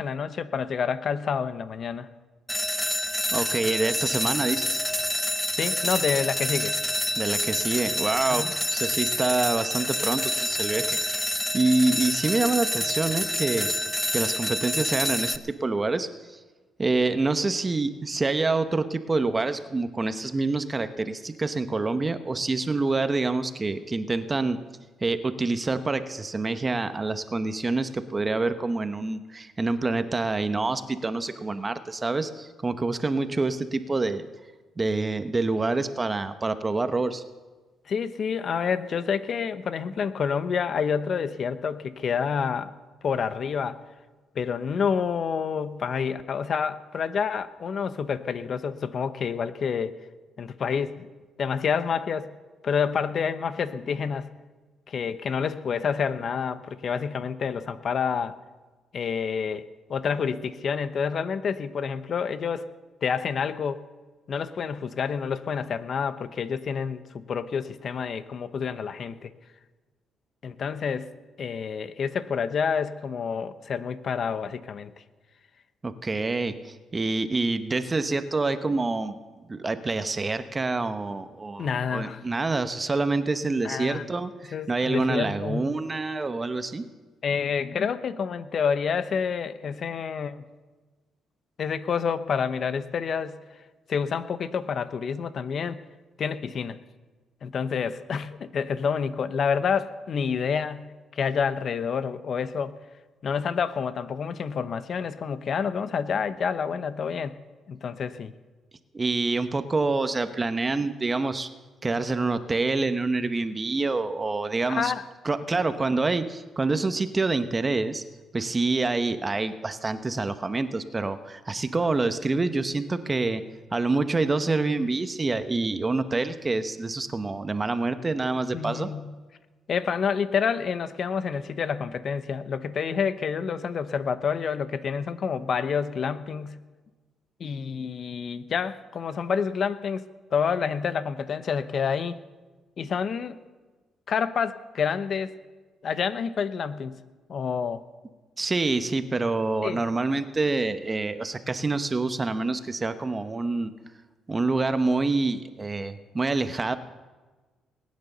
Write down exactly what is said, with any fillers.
en la noche para llegar acá el sábado en la mañana. Ok, de esta semana, dices. Sí, no, de la que sigue. De la que sigue, wow. O sea, sí está bastante pronto el viaje. Y, y sí me llama la atención, ¿eh? Que, que las competencias se hagan en ese tipo de lugares. Eh, no sé si, si haya otro tipo de lugares como con estas mismas características en Colombia, o si es un lugar, digamos, que, que intentan eh, utilizar para que se asemeje a, a las condiciones que podría haber como en un, en un planeta inhóspito, no sé, como en Marte, ¿sabes? Como que buscan mucho este tipo de, de, de lugares para, para probar rovers. Sí, sí, a ver, yo sé que, por ejemplo, en Colombia hay otro desierto que queda por arriba, pero no, vaya, o sea, por allá uno súper peligroso, supongo que igual que en tu país, demasiadas mafias, pero aparte hay mafias indígenas que, que no les puedes hacer nada porque básicamente los ampara eh, otra jurisdicción. Entonces realmente si, por ejemplo, ellos te hacen algo, no los pueden juzgar y no los pueden hacer nada porque ellos tienen su propio sistema de cómo juzgan a la gente. Entonces, eh, irse por allá es como ser muy parado, básicamente. Ok, y, y de este desierto hay como, hay playa cerca o, o- Nada, o nada, o sea, solamente es el nada. desierto, Eso no es hay alguna desierto. laguna o algo así. Eh, creo que como en teoría ese, ese, ese coso para mirar estrellas se usa un poquito para turismo también. Tiene piscina. Entonces, es es lo único. La verdad, ni idea que haya alrededor o, o eso. No nos han dado como tampoco mucha información. Es como que, ah, nos vemos allá y ya, la buena, todo bien. Entonces, sí. Y un poco, o sea, planean, digamos, quedarse en un hotel, en un Airbnb o, o digamos, Ah, cl- claro, cuando hay, cuando es un sitio de interés, pues sí hay, hay bastantes alojamientos, pero así como lo describes, yo siento que a lo mucho hay dos Airbnbs y, y un hotel que es de esos como de mala muerte, nada más de paso. ujú. Epa, no, literal, eh, nos quedamos en el sitio de la competencia. Lo que te dije de que ellos lo usan de observatorio, lo que tienen son como varios glampings. Y ya, como son varios glampings, toda la gente de la competencia se queda ahí. Y son carpas grandes. Allá en México hay glampings. O... Sí, sí, pero Sí. normalmente, eh, o sea, casi no se usan, a menos que sea como un, un lugar muy, eh, muy alejado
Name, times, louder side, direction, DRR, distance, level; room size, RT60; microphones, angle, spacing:
voice 1, 0.0-2.1 5.6-6.7 8.3-8.5 37.9-42.7 43.0-43.8 44.3-50.0 50.4-51.1 51.4-52.3 52.6-54.3 54.9-58.4 58.9-62.7 63.0-63.8 64.3-69.3 70.4-71.1 71.4-74.9 81.6-82.2 83.6-84.1 84.5-85.7 87.2-90.4 91.6-93.4 93.9-95.8 96.2-96.8 97.4-102.8 103.2-107.4 107.7-108.3 112.0-112.2 114.7-115.0 128.5-129.2 129.7-136.6 137.4-140.0 140.3-142.2 142.8-143.4 144.1-145.3 145.8-147.0 147.3-147.8 149.6-149.8, left 6 dB, 55° left, 13 dB, 0.8 m, -28 dB
Fire Alarm, 2.5-15.4, left 1 dB, 10° left, 0.8 m, -27 dB
voice 2, 3.3-4.8 7.2-11.2 11.5-13.7 14.1-16.4 16.8-24.6 25.0-34.3 34.8-37.2 75.8-79.1 79.5-86.8 108.9-111.5 111.8-114.9 115.2-118.0 118.3-123.4 123.7-128.9 148.4-153.7 154.3-156.7, right 3 dB, 25° right, 10 dB, 1.0 m, -27 dB
20.0 x 9.6 x 6.7 m, 1.3 s
cardioid pair, 90°, 0 cm